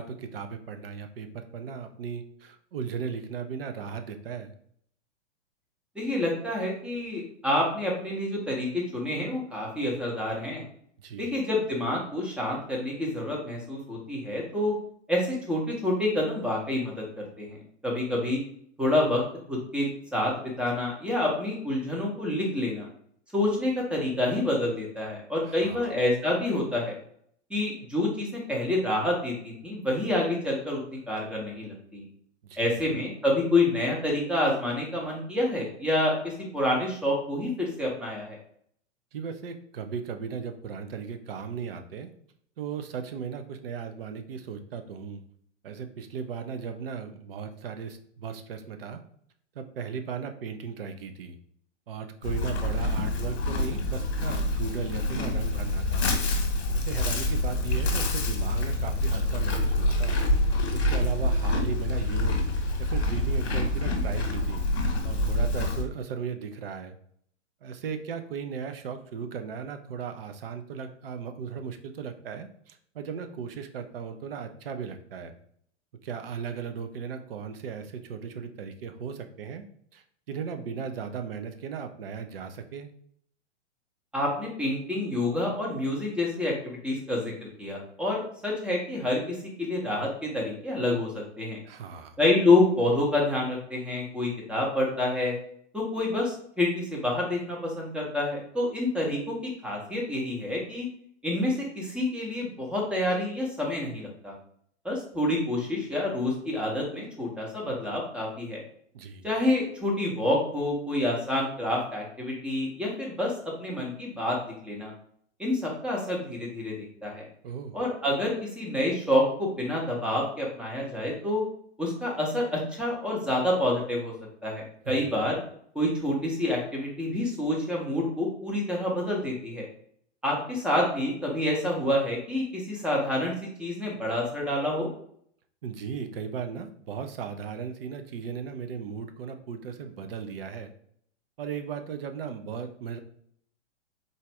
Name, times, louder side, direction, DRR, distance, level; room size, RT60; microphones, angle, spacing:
voice 1, 0.0-4.5 11.0-11.3 25.4-25.9 32.4-32.9 39.1-42.1 42.6-45.2 45.6-49.0 49.5-51.4 51.9-56.1 56.7-60.2 60.7-62.5 62.8-64.7 65.0-67.0 67.6-75.4 76.0-79.7 79.9-82.9 91.6-92.2 108.9-109.3 117.4-117.8 124.8-125.3 135.6-140.7 141.4-143.0, right 6 dB, 50° right, 8 dB, 0.6 m, -36 dB
voice 2, 6.0-10.6 11.2-14.7 15.1-18.4 18.8-19.2 19.5-22.9 23.3-27.0 27.5-32.0 32.6-38.4 84.1-91.6 92.2-95.3 95.7-100.9 101.2-104.3 104.8-108.6 109.2-113.3 113.6-114.9 115.4-116.7 117.0-117.3 117.7-121.4 121.8-124.1 124.4-125.4 125.7-129.7 130.2-134.9, left 1 dB, 5° right, -2 dB, 0.7 m, -28 dB
Livestock farm animals working animals, 52.2-65.8, left 1 dB, 60° left, 1.0 m, -26 dB
4.0 x 2.5 x 3.2 m, 0.66 s
figure-of-eight pair, 110°, 37 cm